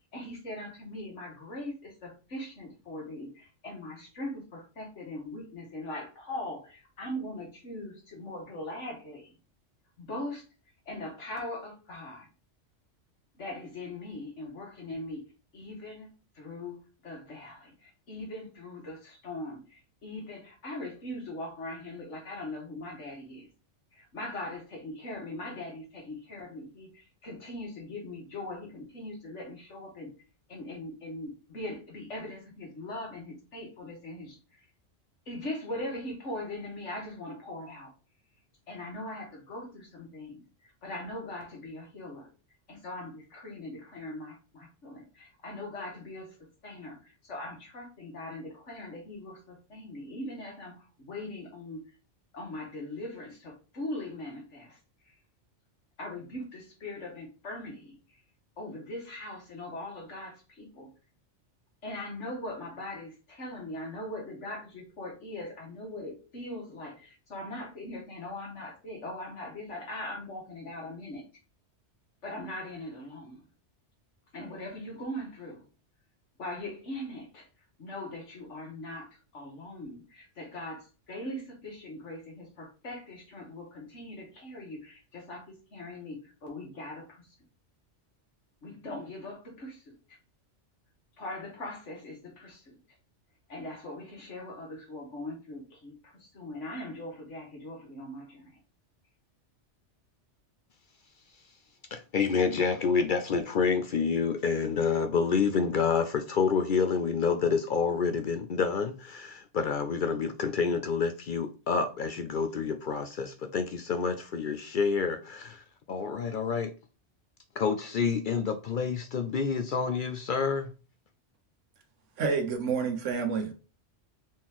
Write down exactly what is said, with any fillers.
And he said unto me, my grace is sufficient for thee, and my strength is perfected in weakness. And like Paul, I'm going to choose to more gladly boast in the power of God that is in me and working in me, even through the valley, even through the storm. Even I refuse to walk around here and look like I don't know who my daddy is. My God is taking care of me. My daddy is taking care of me. He continues to give me joy. He continues to let me show up and and and, and be, be evidence of his love and his faithfulness and his, it just whatever he pours into me, I just want to pour it out. And I know I have to go through some things, but I know God to be a healer. And so I'm decreeing and declaring my, my healing. I know God to be a sustainer. So I'm trusting God and declaring that he will sustain me, even as I'm waiting on, on my deliverance to fully manifest. I rebuke the spirit of infirmity over this house and over all of God's people. And I know what my body is telling me. I know what the doctor's report is. I know what it feels like. So I'm not sitting here saying, oh, I'm not sick. Oh, I'm not this. I, I'm walking it out. I'm in it. But I'm not in it alone. And whatever you're going through, while you're in it, know that you are not alone. That God's daily sufficient grace and his perfected strength will continue to carry you just like he's carrying me. But we got to pursue. We don't give up the pursuit. Part of the process is the pursuit. And that's what we can share with others who are going through. Keep pursuing. I am Joyful Jackie, joyfully on my journey. Amen, Jackie. We're definitely praying for you and uh, believe in God for total healing. We know that it's already been done, but uh, we're going to be continuing to lift you up as you go through your process. But thank you so much for your share. All right, all right. Coach C, in the place to be. It's on you, sir. Hey, good morning, family.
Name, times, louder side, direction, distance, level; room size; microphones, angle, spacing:
voice 1, 0.1-9.4 10.0-10.4 10.9-12.3 13.4-15.2 15.5-16.1 16.4-23.5 23.9-30.1 30.5-34.7 35.3-37.9 38.7-42.3 42.7-46.4 46.6-51.8 52.3-54.8 55.0-55.1 56.0-58.2 58.6-60.9 61.8-71.3 72.2-73.5 74.3-75.6 76.4-77.5 77.8-87.3 88.6-90.2 91.2-92.8 93.5-98.6, left 1 dB, 75° left, 1.9 m, -41 dB
voice 2, 101.9-116.7 117.6-120.7, left 5 dB, 60° left, 0.5 m, -28 dB
voice 3, 122.2-123.6, right 5 dB, 85° right, 1.3 m, -29 dB
4.4 x 3.7 x 2.9 m
omnidirectional pair, 1.2 m